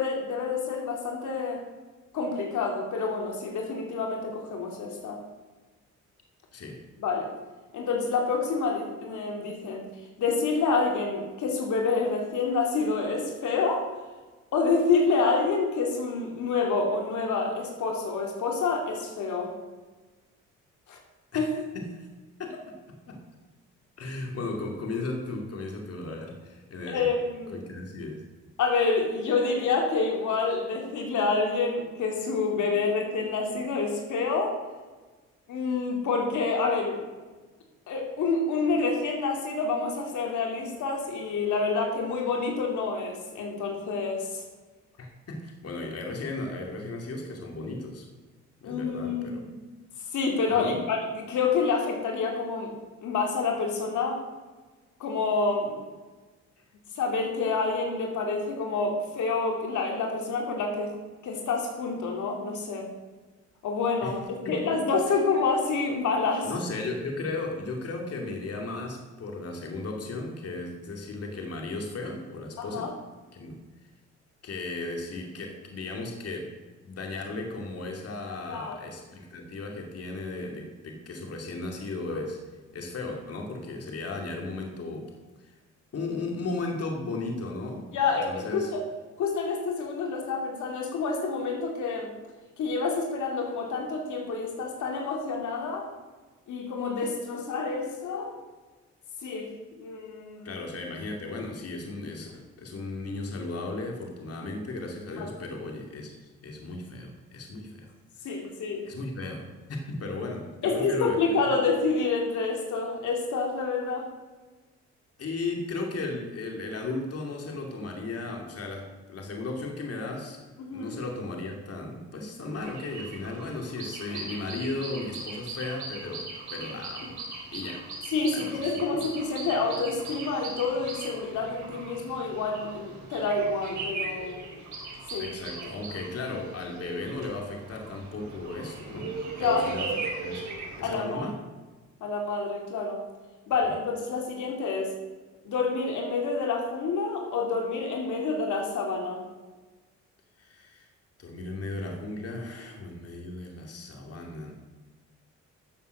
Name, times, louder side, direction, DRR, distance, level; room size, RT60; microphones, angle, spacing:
voice 1, 0.0-1.6 2.1-5.2 7.0-7.3 7.7-9.8 10.2-13.9 14.5-19.5 20.9-21.0 21.3-21.5 26.9-27.6 28.6-34.6 35.5-37.0 37.9-44.4 48.6-49.4 50.1-52.7 53.0-54.2 55.0-55.8 57.0-60.9 61.2-62.9 63.6-66.5 72.6-72.9 78.5-78.8 87.9-88.8 89.2-92.1 92.6-95.9 96.5-98.4 99.2-99.5 99.8-100.6 105.2-105.3 108.2-108.9 110.6-114.1 120.7-120.9 128.1-134.4 135.1-135.3 139.4-139.6 140.8-141.3 142.0-143.0 143.5-144.9 145.4-149.2, left 4 dB, 75° left, 1 dB, 2.7 m, -28 dB
voice 2, 6.5-6.8 21.3-22.1 22.4-23.2 24.0-27.1 27.5-28.2 45.0-48.1 48.6-49.6 50.5-50.8 64.0-64.2 64.4-64.7 66.4-72.9 73.3-73.6 74.4-76.5 76.8-82.4 82.7-85.1 85.4-85.5 85.9-87.9 88.3-88.7 100.4-106.2 106.4-107.9 108.8-111.4 115.2-120.4 120.7-127.2 127.5-127.9 128.3-129.0 135.2-140.5 140.8-141.4 150.4-150.9 151.2-154.6, left 2 dB, 55° left, 2 dB, 2.5 m, -36 dB
sound 1, 122.6-140.8, right 4 dB, 70° right, 5.1 m, -39 dB
13.0 x 7.5 x 6.6 m, 1.3 s
cardioid pair, 90°, 30 cm